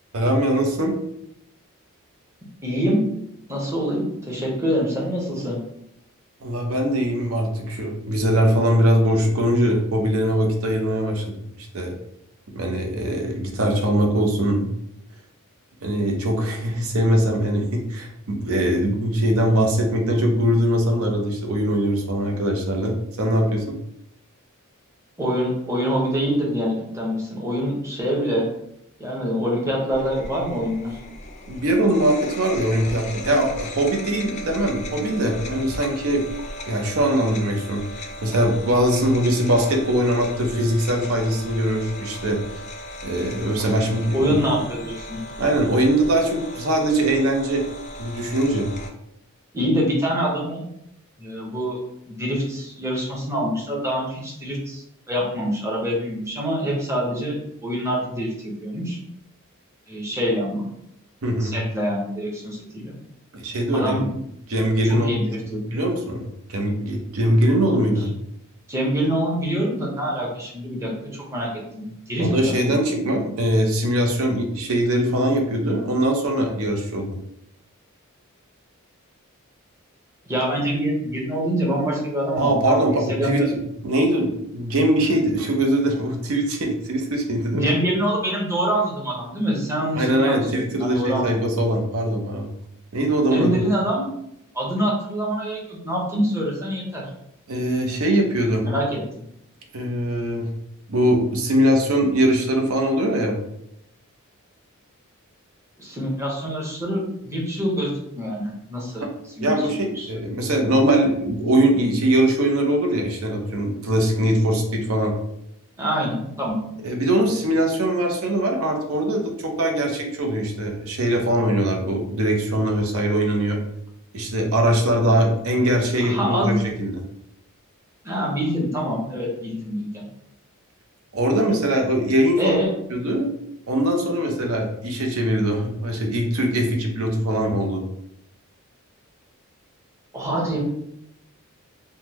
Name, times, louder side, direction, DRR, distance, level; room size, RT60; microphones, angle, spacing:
voice 1, 0.1-1.0 6.4-11.9 12.5-14.7 15.8-23.8 31.5-36.2 36.7-42.6 43.0-44.3 45.4-47.6 48.0-48.7 61.2-61.6 63.3-64.0 64.5-65.2 65.5-68.1 72.2-77.2 82.4-83.6 83.8-87.6 89.9-92.5 92.9-93.5 97.5-98.7 99.7-100.5 100.9-103.4 109.4-115.1 116.8-123.6 124.1-127.0 131.1-132.5 132.9-133.3 133.7-137.8, right 1 dB, 80° right, 2 dB, 0.7 m, -21 dB
voice 2, 2.6-3.0 3.5-5.6 25.2-28.5 29.0-31.0 44.1-45.2 49.5-50.6 51.2-51.8 52.1-57.4 57.6-59.0 59.9-60.6 61.4-63.0 63.7-64.0 65.0-65.8 68.0-68.1 68.7-71.5 71.7-72.8 80.3-82.8 83.1-83.4 87.5-91.4 93.3-94.1 94.5-97.1 98.6-99.2 105.8-109.0 109.4-110.1 115.8-116.7 126.0-126.6 128.0-130.1 132.4-132.7 140.1-140.6, equal, 15° right, -3 dB, 0.7 m, -25 dB
sound 1, 29.9-48.9, left 1 dB, 30° left, 0.4 m, -37 dB
3.5 x 2.1 x 2.9 m, 0.77 s
head